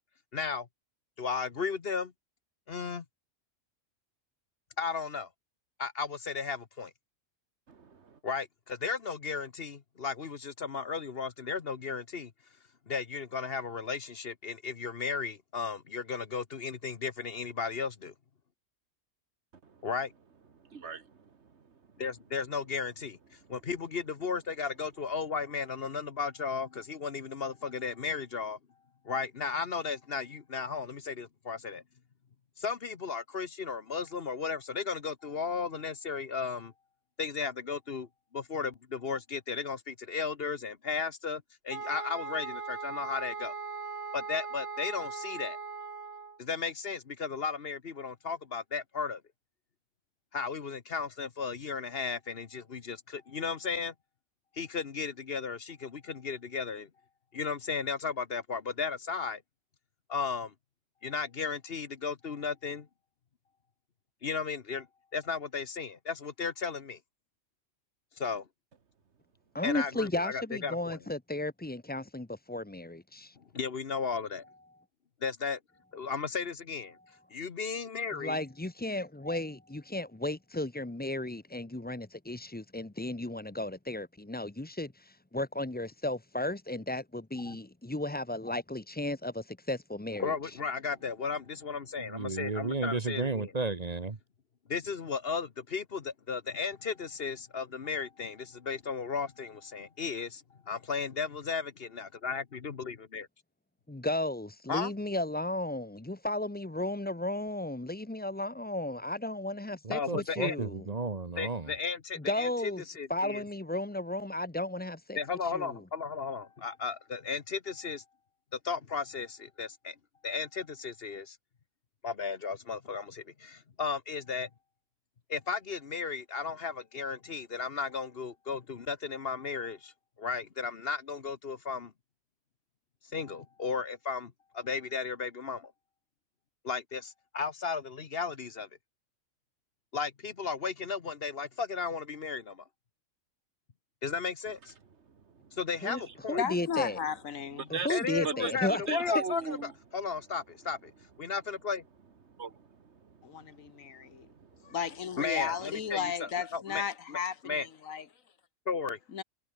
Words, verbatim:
Now, do I agree with them? Mm, I don't know. I, I would say they have a point, right? Because there's no guarantee, like we was just talking about earlier, Ronston, there's no guarantee that you're going to have a relationship, and if you're married, um, you're going to go through anything different than anybody else do, right? Right. There's there's no guarantee. When people get divorced, they got to go to an old white man. Don't know nothing about y'all because he wasn't even the motherfucker that married y'all, right? Now I know that's now you. Now hold on, let me say this before I say that. Some people are Christian or Muslim or whatever, so they're gonna go through all the necessary um things they have to go through before the divorce get there. They're gonna speak to the elders and pastor. And I, I was raised in the church. I know how that go. But that but they don't see that. Does that make sense? Because a lot of married people don't talk about that part of it. How we was in counseling for a year and a half, and it just we just couldn't. You know what I'm saying? He couldn't get it together, or she could. We couldn't get it together. And you know what I'm saying? They don't talk about that part. But that aside, um, you're not guaranteed to go through nothing. You know what I mean? They're, that's not what they're saying. That's what they're telling me. So, and I Honestly, agree. y'all I got, should they be got a going point. to therapy and counseling before marriage. Yeah, we know all of that. That's that. I'm gonna say this again. You being married. Like, you can't wait. You can't wait till you're married and you run into issues and then you want to go to therapy. No, you should work on yourself first, and that will be, you will have a likely chance of a successful Right, marriage. right, I got that. What I'm. This is what I'm saying. I'm gonna say. Yeah, I'm gonna we ain't try to say it disagreeing with again. that, man. This is what other the people, the, the the antithesis of the married thing. This is based on what Rothstein was saying. Is I'm playing devil's advocate now because I actually do believe in marriage. Ghost, Huh? leave me alone. You follow me room to room. Leave me alone. I don't want to have What sex No, the but with the fuck an- is you. going the the, on? anti, the Ghost, antithesis following is. me room to room. I don't want to have Yeah, sex hold on, with hold on, you. hold on, hold on, hold on. Uh, uh, the antithesis, the thought process. That's the antithesis is. My bad, y'all. This motherfucker almost hit me. Um, is that if I get married, I don't have a guarantee that I'm not gonna go go through nothing in my marriage, right? That I'm not gonna go through if I'm single or if I'm a baby daddy or baby mama. Like this outside of the legalities of it. Like people are waking up one day like, fuck it, I don't want to be married no more. Does that make sense? So they Who have a who point. That's did not that? happening. Who That is did But what's that? happening. What are y'all talking about? People Hold on, stop it, stop it. We're not finna play. want to be married. Like, in Ma'am, let me reality, tell you like, something. that's Oh, ma- not ma- man, happening. Like, Tori, no.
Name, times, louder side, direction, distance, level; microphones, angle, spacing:
voice 1, 0.3-0.7 1.2-2.1 2.7-3.0 4.8-5.3 5.8-6.9 8.2-12.3 12.9-18.1 19.8-20.1 22.0-23.2 23.5-28.6 29.0-31.8 32.6-36.7 37.2-38.1 38.3-43.5 44.1-45.6 46.4-49.2 50.3-53.9 54.6-56.9 57.3-59.4 60.1-60.5 61.0-62.9 64.2-64.9 65.1-67.0 68.2-68.4 69.6-71.0 73.5-74.4 75.2-75.6 75.9-77.0 77.3-78.4 87.4-87.6 90.2-93.5 94.7-103.2 104.7-104.9 109.9-110.6 111.3-113.4 115.1-118.0 118.5-119.9 120.2-121.4 122.0-124.5 125.3-129.9 130.2-131.9 133.1-135.7 136.6-138.7 139.9-142.6 144.0-144.7 145.5-146.4 147.9-150.9 151.2-151.8 155.2-156.8 157.1-157.2 157.4-157.7 158.7-159.0, left 5 dB, 50° left, 1.3 m, -35 dB
voice 2, 7.7-8.2 19.6-19.8 20.7-21.1 147.6-148.5 148.9-149.7 152.4-154.7, right 5 dB, 60° right, 1.7 m, -39 dB
sound 1, 41.7-46.4, right 5 dB, 85° right, 2.6 m, -39 dB
voice 3, 69.5-73.4 78.1-90.6 103.9-110.8 112.3-112.8 113.1-115.8 145.8-146.0 146.3-147.0 147.7-149.2, left 1 dB, 10° left, 0.6 m, -34 dB
voice 4, 92.0-94.2 109.8-111.7, right 3 dB, 30° right, 1.2 m, -33 dB
voice 5, 146.4-147.7 153.2-154.3 154.6-158.0 159.1-159.2, left 8 dB, 85° left, 1.6 m, -34 dB
omnidirectional pair, 1.3 m